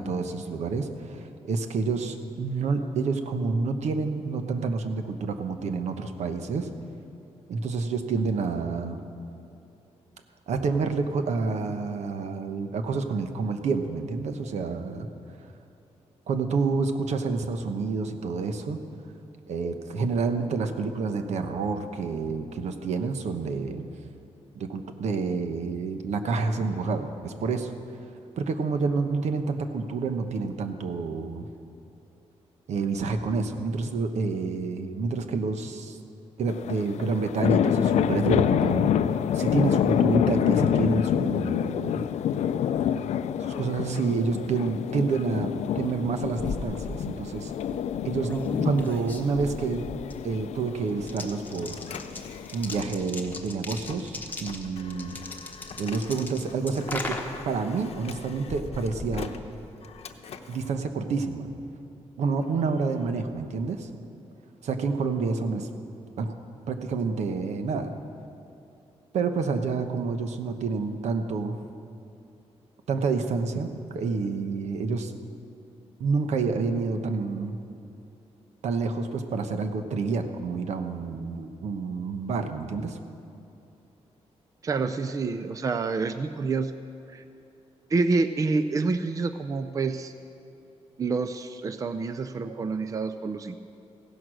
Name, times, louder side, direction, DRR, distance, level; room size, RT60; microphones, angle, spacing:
voice 1, 0.0-6.7 7.5-9.0 10.5-15.1 16.3-18.8 19.5-23.9 24.5-27.7 28.4-31.5 32.7-36.0 36.4-38.9 39.3-42.1 43.4-47.5 48.0-49.9 50.2-51.8 52.5-55.1 55.8-57.2 57.4-59.3 60.5-61.5 62.2-63.9 64.6-65.7 66.2-66.3 66.7-67.9 69.1-71.6 72.9-73.7 73.9-75.1 76.0-77.6 78.6-83.0, right 4 dB, 80° right, 7 dB, 1.1 m, -28 dB
sound 1, 36.5-52.8, left 9 dB, 85° left, 0.4 m, -27 dB
sound 2, 46.1-60.0, left 2 dB, 15° left, 1.2 m, -39 dB
Printer, 50.3-61.7 62.1-64.0, left 6 dB, 65° left, 0.8 m, -46 dB
voice 2, 84.6-86.7 87.1-87.2 87.9-90.1 91.0-93.6, right 4 dB, 30° right, 10 dB, 0.5 m, -28 dB
16.0 x 11.0 x 6.4 m, 2.7 s
wide cardioid pair, 150°, 11 cm